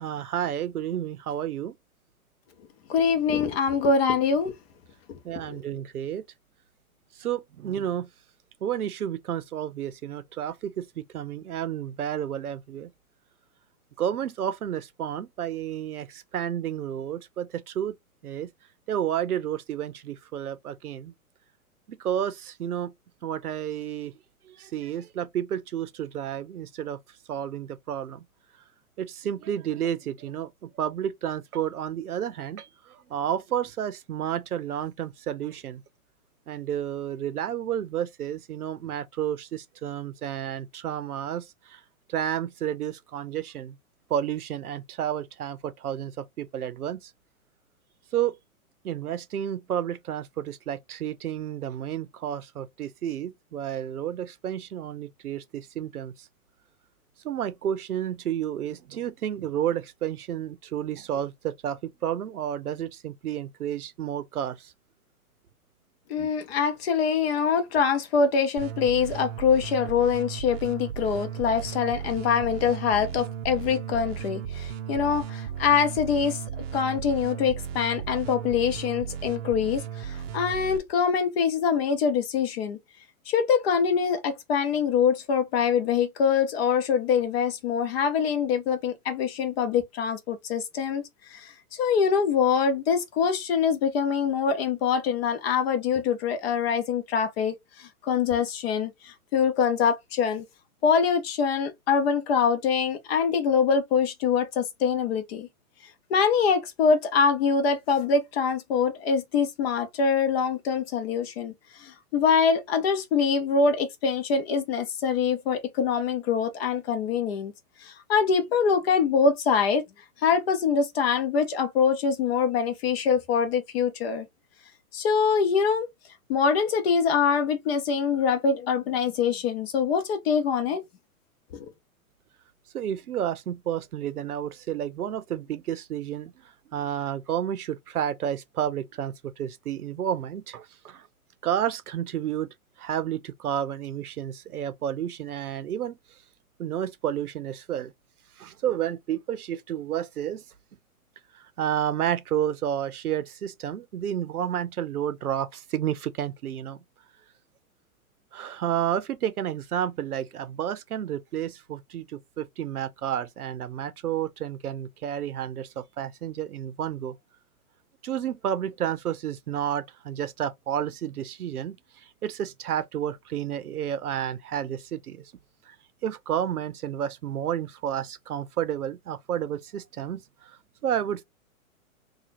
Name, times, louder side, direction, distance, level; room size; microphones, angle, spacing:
voice 1, 0.0-1.7 5.2-6.2 7.2-8.1 8.6-12.9 14.0-18.0 18.2-18.5 18.9-21.1 21.9-22.9 23.2-24.1 24.5-27.0 27.3-28.2 29.0-35.8 36.5-41.8 42.1-43.8 44.1-47.1 48.1-48.4 48.8-56.1 57.2-64.7 132.7-136.3 136.7-141.0 141.4-146.0 146.6-147.9 148.4-150.4 151.3-156.8 158.3-167.1 168.0-171.8 172.2-175.2 175.7-175.8 176.0-180.5 180.8-181.2, right 10 dB, 85° right, 0.8 m, -31 dB
voice 2, 2.9-4.5 5.1-5.6 66.1-76.4 76.7-82.8 83.3-91.0 91.3-100.5 100.8-105.5 106.1-117.5 117.8-119.9 120.2-124.3 124.9-125.9 126.3-130.8 131.5-131.7, left 6 dB, 45° left, 0.9 m, -24 dB
sound 1, 68.6-80.8, right 8 dB, 45° right, 0.6 m, -35 dB
2.9 x 2.4 x 4.1 m
hypercardioid pair, 135°, 44 cm